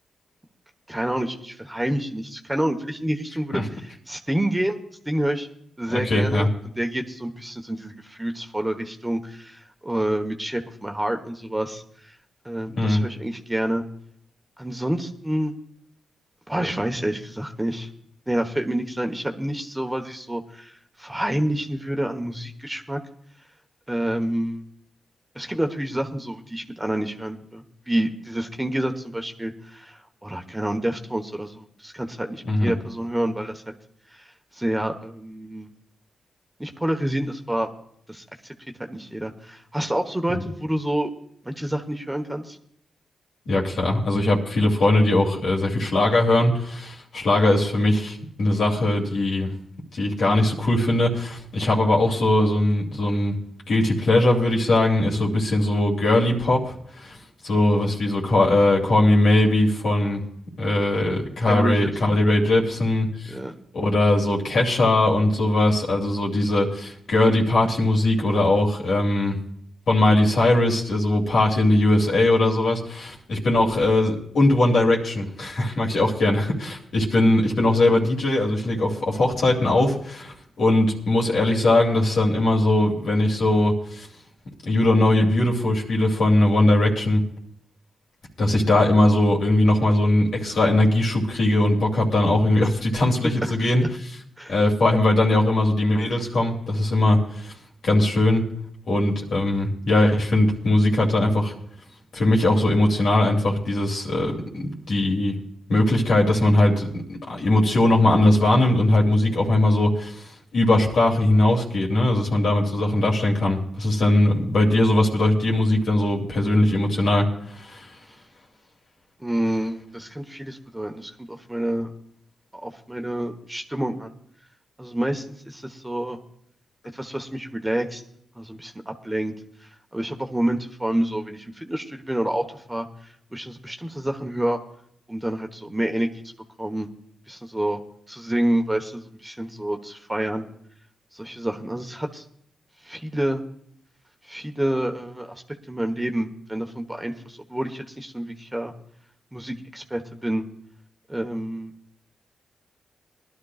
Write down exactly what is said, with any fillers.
Keine Ahnung, ich, ich verheimliche nichts. Keine Ahnung, vielleicht in die Richtung würde Sting gehen. Sting höre ich sehr okay, gerne. Ja. Der geht so ein bisschen so in diese gefühlsvolle Richtung äh, mit Shape of My Heart und sowas. Äh, mhm. Das höre ich eigentlich gerne. Ansonsten, boah, ich weiß ehrlich gesagt nicht. Nee, da fällt mir nichts ein. Ich habe nicht so, was ich so verheimlichen würde an Musikgeschmack. Ähm, es gibt natürlich Sachen, so, die ich mit anderen nicht hören würde. Wie dieses King Gizzard zum Beispiel. Oder, keine Ahnung, Deftones oder so. Das kannst du halt nicht mit mhm. jeder Person hören, weil das halt sehr, ähm, nicht polarisierend ist, aber das akzeptiert halt nicht jeder. Hast du auch so Leute, wo du so manche Sachen nicht hören kannst? Ja, klar. Also ich habe viele Freunde, die auch äh, sehr viel Schlager hören. Schlager ist für mich eine Sache, die, die ich gar nicht so cool finde. Ich habe aber auch so, so ein, so ein Guilty Pleasure, würde ich sagen, ist so ein bisschen so Girly Pop. So was wie so Call, äh, Call Me Maybe von äh, Carly Rae Jepsen ja. Oder so Kesha und sowas, also so diese Girly Party Musik oder auch ähm, von Miley Cyrus, so Party in the U S A oder sowas. Ich bin auch, äh, und One Direction, mag ich auch gerne. Ich bin, ich bin auch selber D J, also ich lege auf, auf Hochzeiten auf und muss ehrlich sagen, dass dann immer so, wenn ich so You Don't Know You're Beautiful spiele von One Direction, dass ich da immer so irgendwie nochmal so einen extra Energieschub kriege und Bock habe, dann auch irgendwie auf die Tanzfläche zu gehen. Äh, vor allem, weil dann ja auch immer so die Mädels kommen. Das ist immer ganz schön. Und ähm, ja, ich finde, Musik hat da einfach für mich auch so emotional einfach dieses, äh, die Möglichkeit, dass man halt Emotionen nochmal anders wahrnimmt und halt Musik auch manchmal so über Sprache hinausgeht, ne? Also dass man damit so Sachen darstellen kann. Was ist dann bei dir so, was bedeutet dir Musik dann so persönlich emotional? Das kann vieles bedeuten. Das kommt auf meine, auf meine Stimmung an. Also meistens ist es so etwas, was mich relaxt, also ein bisschen ablenkt. Aber ich habe auch Momente, vor allem so, wenn ich im Fitnessstudio bin oder Auto fahre, wo ich dann so bestimmte Sachen höre, um dann halt so mehr Energie zu bekommen, ein bisschen so zu singen, weißt du, so ein bisschen so zu feiern, solche Sachen. Also es hat viele, viele Aspekte in meinem Leben, werden davon beeinflusst, obwohl ich jetzt nicht so ein wirklicher Musikexperte bin. Ähm,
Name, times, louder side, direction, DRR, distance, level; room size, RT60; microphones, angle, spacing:
voice 1, 0.9-3.6 4.1-4.8 5.1-5.5 5.8-6.5 6.8-11.8 12.4-13.8 14.6-15.5 16.5-17.9 18.3-23.0 23.9-24.6 25.3-33.8 34.1-34.3 34.5-35.7 36.6-37.7 38.1-38.5 38.8-41.1 41.4-42.6 61.5-62.2 63.3-63.5 94.4-94.6 119.2-121.9 122.6-124.1 124.8-126.2 126.9-128.0 128.4-129.3 129.9-132.9 133.3-134.6 135.1-136.2 136.6-136.9 137.3-137.8 138.1-140.5 141.1-142.2 142.8-143.4 144.3-145.4 145.7-148.7 149.3-150.5 151.1-151.7, right 1 dB, 10° right, 4 dB, 1.3 m, -28 dB
voice 2, 5.9-6.5 12.8-13.0 32.4-32.7 43.5-49.5 49.9-53.4 53.7-57.2 57.4-60.2 60.6-63.3 63.7-69.4 69.9-84.1 84.6-87.2 88.4-93.8 94.5-97.5 97.8-98.4 98.9-101.5 102.1-105.3 105.7-106.9 107.3-117.9, left 1 dB, 70° left, -2 dB, 2.8 m, -20 dB
20.0 x 11.5 x 2.5 m, 0.68 s
supercardioid pair, 50°, 0 cm